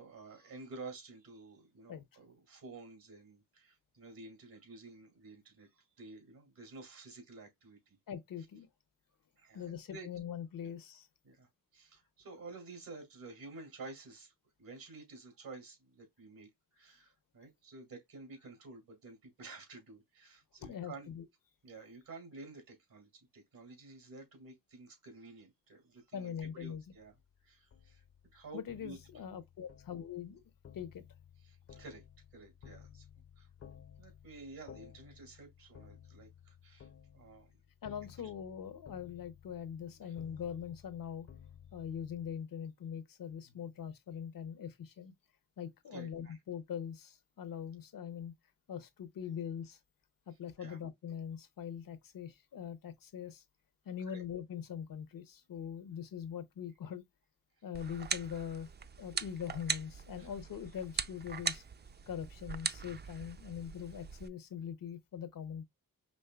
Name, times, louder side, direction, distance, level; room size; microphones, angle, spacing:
voice 1, 0.0-8.0 9.4-10.1 10.6-10.7 11.2-14.3 14.6-21.1 21.6-27.1 27.4-28.0 28.3-29.0 31.4-32.0 32.3-33.1 33.4-33.5 34.0-36.9 37.1-37.5 40.0-40.1 45.9-46.4 50.6-50.8 54.1-54.2 60.2-60.3, right 3 dB, 80° right, 2.5 m, -51 dB
voice 2, 8.1-8.7 9.5-11.1 20.6-21.2 26.1-26.8 28.5-30.4 30.7-31.0 37.8-41.3 41.7-45.1 45.6-48.3 48.7-49.8 50.3-53.4 53.8-57.0 57.6-58.7 59.0-61.6 62.1-65.6, left 8 dB, 75° left, 0.7 m, -42 dB
sound 1, 26.6-42.4, left 8 dB, 45° left, 0.5 m, -57 dB
sound 2, 57.7-64.3, right 6 dB, 30° right, 0.4 m, -40 dB
5.3 x 3.0 x 2.2 m
wide cardioid pair, 85°, 34 cm